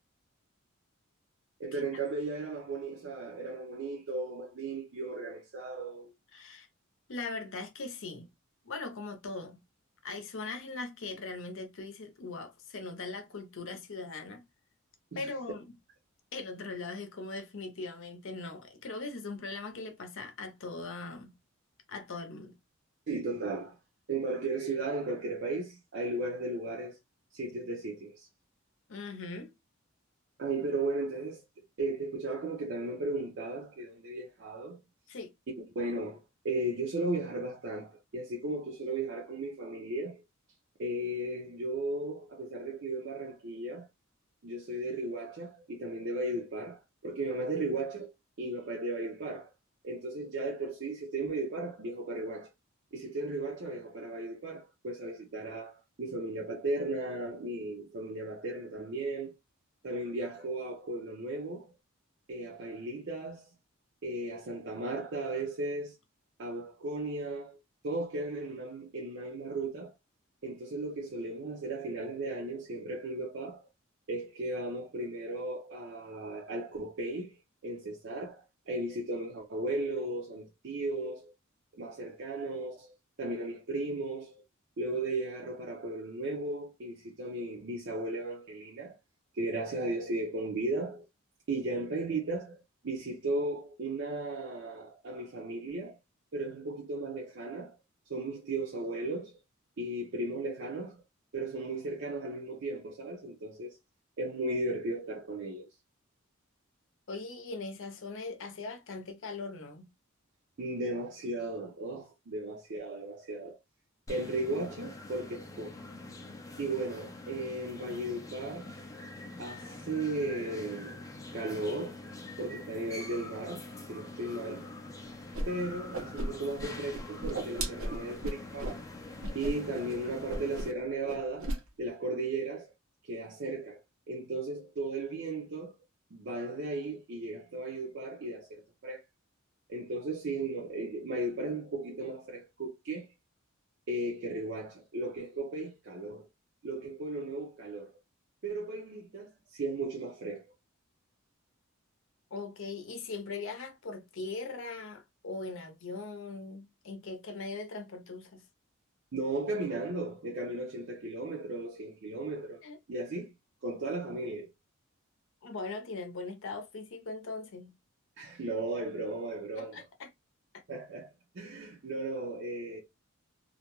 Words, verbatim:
Entonces en cambio ya era más bonito, o sea, era más bonito, más limpio, organizado. La verdad es que sí. Bueno, como todo. Hay zonas en las que realmente tú dices, wow, se nota la cultura ciudadana, pero en otros lados es como definitivamente no. Creo que ese es un problema que le pasa a toda, a todo el mundo. Sí, total. En cualquier ciudad, en cualquier país, hay lugares de lugares, sitios de sitios. Ujú. Ay, pero bueno, entonces eh, te escuchaba como que también me preguntabas que dónde he viajado. Sí. Y bueno, eh, yo suelo viajar bastante. Y así como tú suelo viajar con mi familia, eh, yo, a pesar de que vivo en Barranquilla, yo soy de Riohacha y también de Valledupar, porque mi mamá es de Riohacha y mi papá es de Valledupar. Entonces ya de por sí, si estoy en Valledupar, viajo para Riohacha. Y si estoy en Riohacha, viajo para Valledupar, pues a visitar a mi familia paterna, mi familia materna también. También viajo a Pueblo Nuevo, eh, a Pailitas, eh, a Santa Marta a veces, a Bosconia, todos quedan en una, en una misma ruta. Entonces lo que solemos hacer a finales de año, siempre con mi papá, es que vamos primero a, al Copey, en Cesar, ahí visito a mis abuelos, a mis tíos más cercanos, también a mis primos. Luego de ahí agarro para Pueblo Nuevo y visito a mi bisabuela Evangelina, que gracias a Dios sigue con vida. Y ya en Pailitas visito una, a mi familia, pero es un poquito más lejana. Son mis tíos abuelos y primos lejanos, pero son muy cercanos al mismo tiempo, ¿sabes? Entonces es muy divertido estar con ellos. Oye, y en esa zona hace bastante calor, ¿no? Demasiado, oh, demasiado, demasiado. En Riguacha, porque es poco. Y bueno, en Valledupar hace calor, porque está a nivel del mar, si no estoy mal, pero hace un poco más de fresco porque la serranía es fresca y también una parte de la Sierra Nevada, de las cordilleras, queda cerca. Entonces todo el viento va desde ahí y llega hasta Valledupar y da cierto fresco. Entonces sí, no, eh, Valledupar es un poquito más fresco que, eh, que Riohacha. Lo que es Copey, calor. Lo que es Pueblo Nuevo, calor. Pero Pailitas sí es mucho más fresco. Ok, ¿y siempre viajas por tierra o en avión? ¿En qué, qué medio de transporte usas? No caminando, me camino ochenta kilómetros, cien kilómetros, y así, con toda la familia. Bueno, tienes buen estado físico entonces. No, es broma, es broma. No, no, eh,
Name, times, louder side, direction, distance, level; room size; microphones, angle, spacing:
voice 1, 1.6-6.1 15.1-15.3 23.1-23.8 24.1-27.0 27.3-28.3 30.4-31.4 31.8-34.8 35.6-40.2 40.8-43.9 44.4-48.1 48.4-49.5 49.8-52.5 52.9-59.3 59.8-61.7 62.3-63.5 64.0-65.9 66.4-67.6 67.8-69.9 70.4-73.6 74.1-81.3 81.7-84.4 84.8-89.0 89.4-91.0 91.5-96.0 96.3-97.8 98.1-99.4 99.8-101.0 101.3-103.8 104.2-105.7 110.6-113.6 114.1-115.7 116.6-118.7 119.4-121.0 121.3-122.0 122.4-124.7 125.5-128.8 129.3-131.5 131.8-132.7 133.1-133.8 134.1-135.7 136.1-139.0 139.7-143.1 143.9-146.3 146.6-147.9 148.4-150.4 159.1-163.3 163.6-164.5 168.2-169.8 170.7-172.8, right 2 dB, 60° right, 0.5 m, -36 dB
voice 2, 6.3-6.7 7.1-8.3 8.6-9.6 10.0-14.4 15.1-15.6 16.3-21.3 21.9-22.5 28.9-29.5 35.1-35.3 107.1-109.9 152.3-158.4 162.6-162.8 165.4-167.7 169.6-170.1, left 3 dB, 65° left, 0.7 m, -40 dB
sound 1, 114.1-130.7, left 2 dB, 15° left, 0.4 m, -45 dB
Whoosh swoosh swish, 125.3-125.4 125.7-126.6 126.9-128.8 129.2-129.5 129.8-129.9 130.3-130.8 131.0-131.6, right 1 dB, 85° right, 0.8 m, -35 dB
2.4 x 2.1 x 2.9 m
head